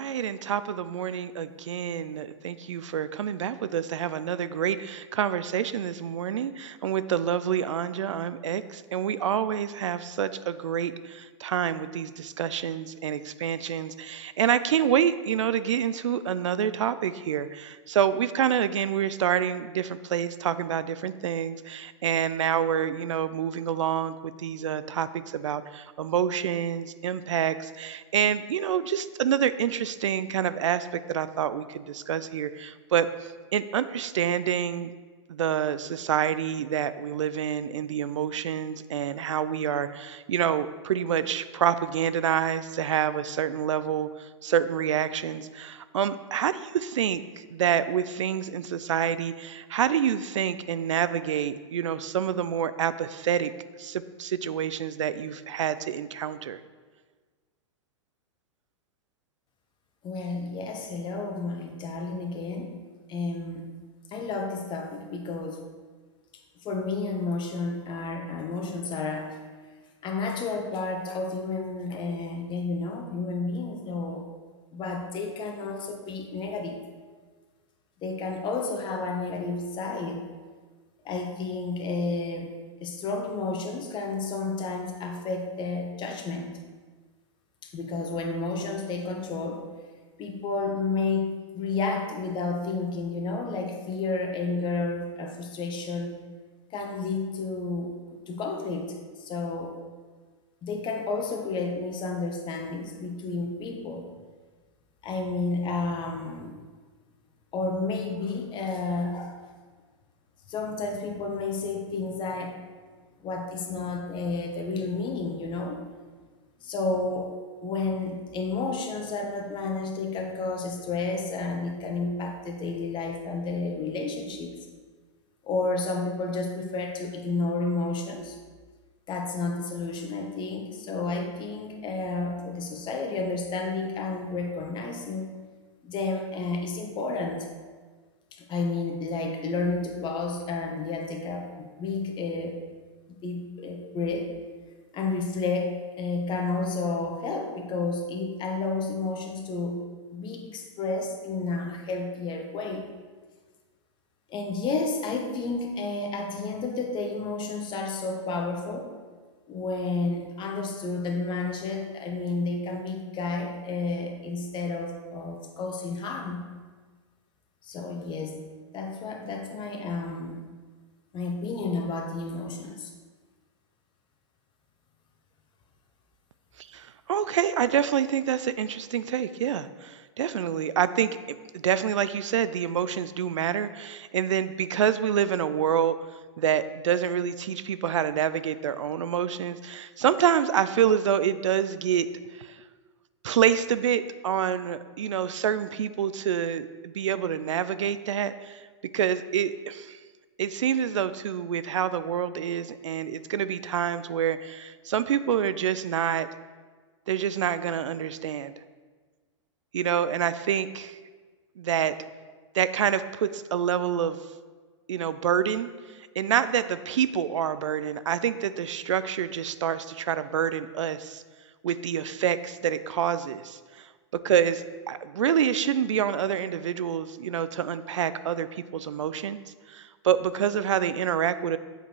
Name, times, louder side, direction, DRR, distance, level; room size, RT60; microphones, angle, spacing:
voice 1, 0.0-34.9 35.3-53.5 53.8-56.6 176.6-186.0 186.4-192.1 192.3-192.6 193.2-198.7 198.9-200.0 200.4-206.3 207.1-208.5 209.7-211.0 211.6-211.9 212.5-214.2 214.9-215.7 216.2-221.2 221.6-223.9 224.1-229.4 229.7-231.6, right 9 dB, 80° right, 14 dB, 0.4 m, -27 dB
voice 2, 60.0-62.8 63.1-63.7 64.1-65.6 66.6-69.4 70.0-74.2 74.7-76.8 78.0-80.2 81.0-82.5 82.8-86.5 87.6-89.6 90.2-96.2 96.7-98.0 98.3-99.8 100.6-104.1 105.0-106.6 107.5-109.4 110.5-112.6 113.2-115.8 116.6-124.5 125.4-128.4 129.1-135.3 135.8-137.5 138.4-142.5 143.1-144.3 144.9-149.8 150.1-152.8 154.3-158.9 159.5-166.4 167.6-168.4 168.7-170.4 171.1-172.9, left 3 dB, 30° left, 3 dB, 1.1 m, -31 dB
7.5 x 5.2 x 4.6 m, 1.4 s
hypercardioid pair, 110°, 15 cm